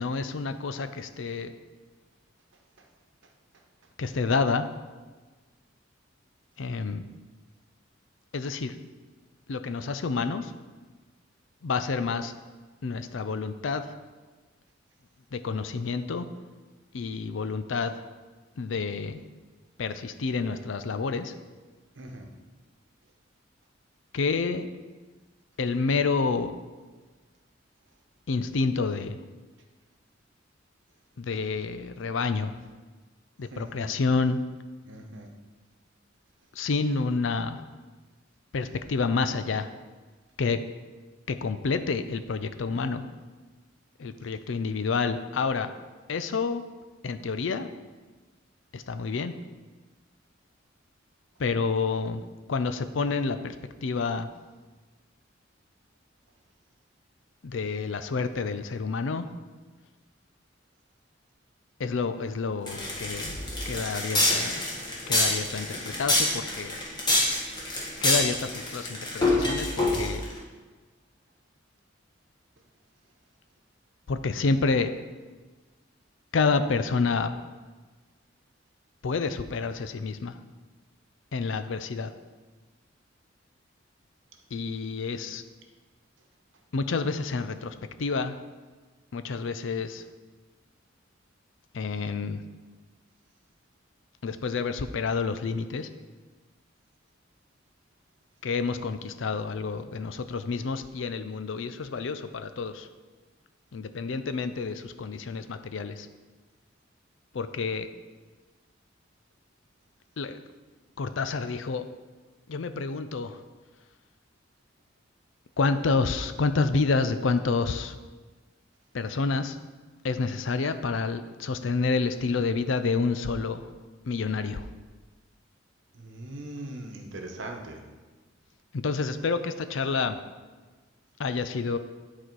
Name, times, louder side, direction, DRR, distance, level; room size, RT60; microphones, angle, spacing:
voice 1, 0.0-1.5 4.0-4.7 6.6-7.0 8.3-8.8 9.5-10.5 11.6-12.3 12.8-13.9 15.3-16.3 16.9-18.0 18.6-19.2 19.8-21.3 24.1-24.7 25.6-26.6 28.3-29.2 31.2-32.6 33.4-34.4 36.5-37.6 38.5-39.7 40.4-40.6 41.3-43.0 44.0-45.7 46.1-46.6 47.0-47.7 48.7-49.4 51.4-52.2 52.5-54.3 57.4-59.3 61.8-63.4 63.6-64.6 65.1-66.8 68.0-70.2 74.1-74.9 76.3-77.3 79.0-80.4 81.3-82.1 84.5-85.4 86.7-88.4 89.1-90.0 91.7-92.4 94.2-95.9 98.4-102.9 103.7-106.1 107.3-107.9 110.2-110.4 111.0-111.8 112.5-113.4 115.6-118.0 118.9-119.6 120.0-123.7 124.0-124.7 128.7-130.2 131.2-131.8, left 4 dB, 70° left, 10 dB, 0.5 m, -29 dB
voice 2, 33.5-33.9 34.9-35.3 125.9-127.8, right 1 dB, 70° right, 3 dB, 1.0 m, -40 dB
sound 1, 62.7-70.3, left 1 dB, 25° left, 1.7 m, -26 dB
10.5 x 4.2 x 4.6 m, 1.3 s
head